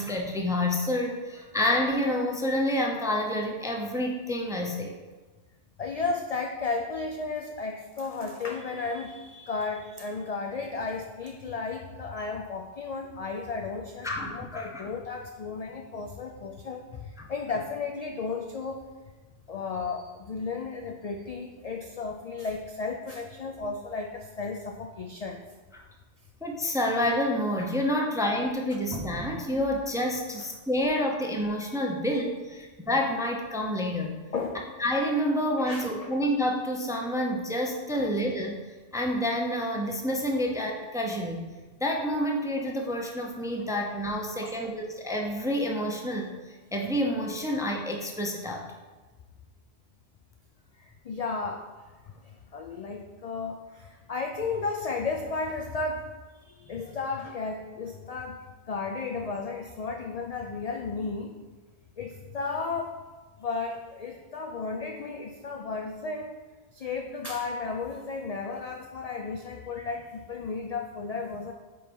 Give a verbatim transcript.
get rehearsal, and you know, suddenly I'm calculating everything I say. Uh, yes, that calculation is extra hurting when I'm guard I'm guarded. I speak like I am walking on ice. I don't share too much. I don't ask too many personal questions, and definitely don't show uh, vulnerability. It's uh, feel like self protection, also like a self suffocation. It's survival mode. You're not trying to be distant, you're just scared of the emotional bill that might come later. I remember once opening up to someone just a little and then uh, dismissing it uh, casually. That moment created the version of me that now second guessed every emotional, every emotion I expressed out. Yeah, uh, like uh, I think the saddest part is the is the ga- is the guarded version. It's not even the real me. It's the ver- it's the wounded me. It's the version shaped by memories I never asked for. I wish I could let people meet the fuller version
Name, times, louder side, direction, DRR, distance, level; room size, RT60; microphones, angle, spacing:
voice 1, 0.0-4.9 14.0-14.9 26.4-34.2 34.8-38.6 38.9-41.4 41.8-48.7, left 1 dB, 5° right, 0 dB, 0.5 m, -28 dB
voice 2, 5.8-18.9 19.5-25.4 28.0-28.1 34.3-34.6 35.6-36.1 37.9-38.1 44.4-44.5 50.8-51.6 52.2-56.1 56.4-58.4 58.7-61.3 62.0-63.0 63.4-66.3 66.7-71.5, left 4 dB, 60° left, 3 dB, 0.4 m, -34 dB
4.7 x 4.6 x 5.2 m, 1.3 s
omnidirectional pair, 1.2 m